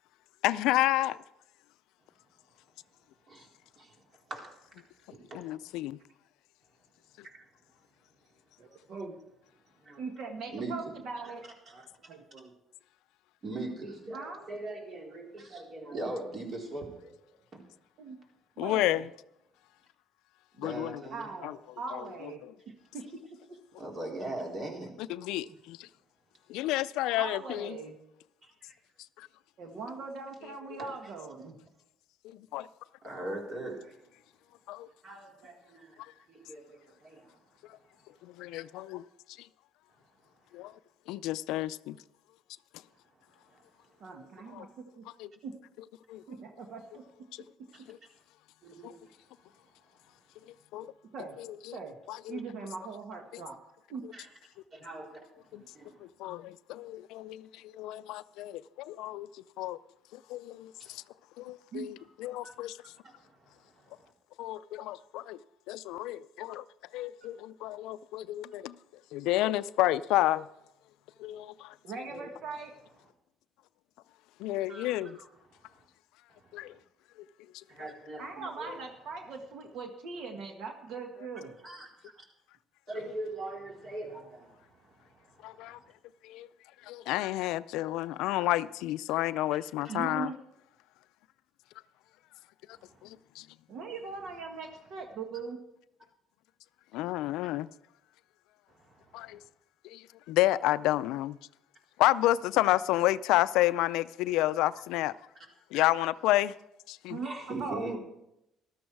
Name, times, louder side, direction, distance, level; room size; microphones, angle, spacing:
voice 1, 0.4-1.2 5.3-6.0 18.6-19.1 20.6-21.0 21.4-21.6 21.9-22.5 25.1-25.9 26.5-27.8 29.2-29.3 30.4-30.5 32.2-32.7 34.7-34.9 36.0-36.1 37.7-37.8 38.2-39.0 39.4-39.5 40.5-40.7 41.1-42.0 44.5-44.7 45.2-45.3 46.1-46.2 47.3-47.4 47.9-48.0 48.8-48.9 50.7-50.9 51.4-51.8 52.1-52.4 54.0-54.1 55.5-55.6 56.0-59.8 60.1-61.0 61.4-62.8 64.4-65.4 65.7-66.6 66.9-68.8 69.1-70.5 71.2-71.7 74.4-75.2 76.5-76.7 77.8-77.9 85.4-85.8 86.2-86.5 86.8-90.3 93.0-93.5 96.9-97.7 99.1-99.4 99.8-101.4 102.0-105.1 105.7-106.5 106.9-107.2, left 16 dB, 85° left, 0.4 m, -30 dB
voice 2, 5.1-5.4 9.8-10.0 10.5-10.8 11.2-11.3 13.4-17.2 20.5-21.3 23.8-24.9 28.4-28.7 29.6-29.8 30.8-30.9 33.0-33.9 35.0-36.0 36.3-37.3 43.5-43.6 48.6-49.0 54.1-54.3 54.7-55.2 55.5-56.0 60.8-60.9 62.4-62.5 62.8-64.0 72.1-72.3 74.7-75.1 77.7-78.8 81.6-81.9 82.2-82.3 82.9-85.9 89.8-90.0 92.7-93.0 98.8-99.3 107.2-108.0, right 2 dB, 50° right, 3.9 m, -41 dB
voice 3, 8.6-9.2 10.0-11.4 11.7-12.5 14.1-14.5 18.0-18.2 18.6-19.0 21.1-22.4 22.9-23.0 25.5-25.6 27.2-28.0 29.6-31.5 44.0-45.0 45.4-45.5 46.3-47.0 51.1-51.3 51.7-51.9 52.3-53.6 53.9-54.0 61.7-61.9 71.8-72.7 78.2-81.5 89.9-90.3 93.7-95.6 107.1-108.0, right 4 dB, 70° right, 1.6 m, -40 dB
13.5 x 12.5 x 4.7 m
supercardioid pair, 80°, 0 cm